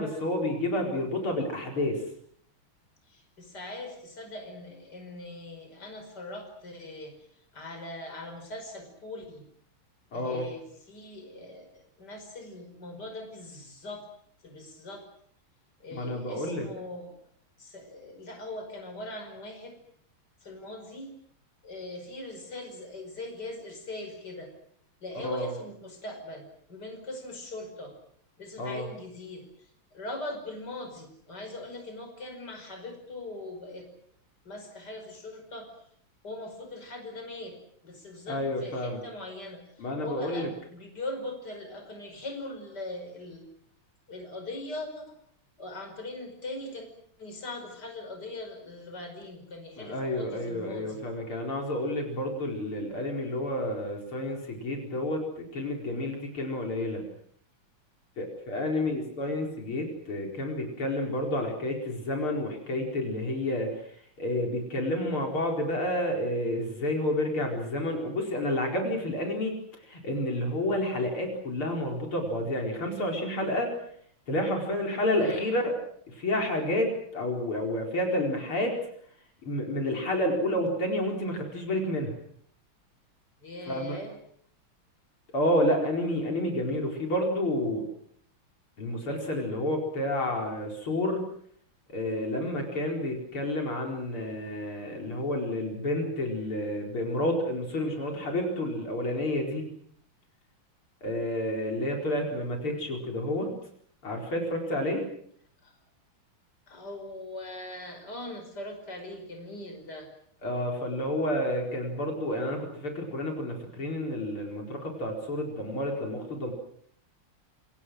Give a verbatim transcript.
بس هو بيجيبها بيربطها بالاحداث. بس عايز تصدق ان ان انا اتفرجت على على مسلسل كوري. اه. آه، في آه، نفس الموضوع ده بالظبط بالظبط. ما انا آه، بقول لك. اسمه س... لا، هو كان عبارة عن واحد في الماضي، آه، في رسالة زي زي جهاز إرسال كده، لقاه واحد في اه. المستقبل من قسم الشرطة، لسه اه. متعين جديد، ربط بالماضي. وعايزة أقول لك إن هو كان مع حبيبته وبقت ماسكة حاجة في الشرطة. هو المفروض الحد ده مات، بس بالظبط ايوه في حتة فاهم. معينة. ما انا هو بقول بقى لك. بيربط ال- كانوا يحلوا ال- ال- القضية عن طريق إن التاني كان يساعده في حل القضية اللي بعدين، كان يحل في ايوه القاضي في ايوه ايوه الماضي. فاهمك. يعني انا عاوز اقول لك برضو ال- الانمي اللي هو ساينس جيت دوت، كلمه جميل دي كلمه قليله. في في انمي ستاينز جيت كان بيتكلم برضو على حكاية الزمن، وحكاية اللي هي آه، بيتكلموا مع بعض بقى آه، ازاي هو بيرجع بالزمن. وبصي انا اللي عجبني في الانمي ان اللي هو الحلقات كلها مربوطة ببعض، يعني خمسة وعشرين حلقة تلاقي حرفيا الحلقة الأخيرة فيها حاجات أو أو فيها تلميحات م- من الحلقة الأولى والتانية وأنت ما خدتيش بالك منها. فاهمة؟ ياه. اه لا، انمي انمي جميل. وفي برضو المسلسل اللي هو بتاع ثور، آه، لما كان بيتكلم عن آه، اللي هو ال- البنت اللي بمرات، سوري مش مرات، حبيبته الأولانية دي، آه، اللي هي طلعت ما ماتتش وكده هوت. عارفاه؟ اتفرجت عليه؟ هو اه انا اتفرجت عليه، جميل ده. آه، فاللي هو كان برضو، يعني انا كنت فاكر كلنا كنا فاكرين ان المطرقه بتاعت ثور اتدمرت لما اخته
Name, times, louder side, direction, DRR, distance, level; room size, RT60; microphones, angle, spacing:
voice 1, 0.0-2.0 10.1-10.5 15.9-16.7 25.2-25.5 28.6-28.9 38.3-39.0 39.8-40.5 49.8-57.0 58.2-73.7 74.3-75.8 76.1-78.8 79.4-82.1 83.6-84.0 85.3-87.8 88.8-91.3 91.9-99.7 101.0-103.6 104.0-105.0 110.4-116.5, left 1 dB, 75° left, 1 dB, 5.5 m, -30 dB
voice 2, 3.1-7.1 7.5-9.4 10.1-10.6 10.9-14.0 14.4-15.0 15.8-17.1 17.6-19.8 20.4-21.1 21.6-24.5 25.0-27.9 28.4-29.4 29.9-33.9 34.5-35.7 36.2-37.6 37.8-39.6 40.0-43.5 44.1-45.0 45.6-46.9 47.2-51.0 75.2-75.5 83.4-84.1 105.6-105.7 106.7-110.1, left 2 dB, 50° left, 5 dB, 5.9 m, -40 dB
28.5 x 26.5 x 6.3 m, 0.64 s
omnidirectional pair, 2.3 m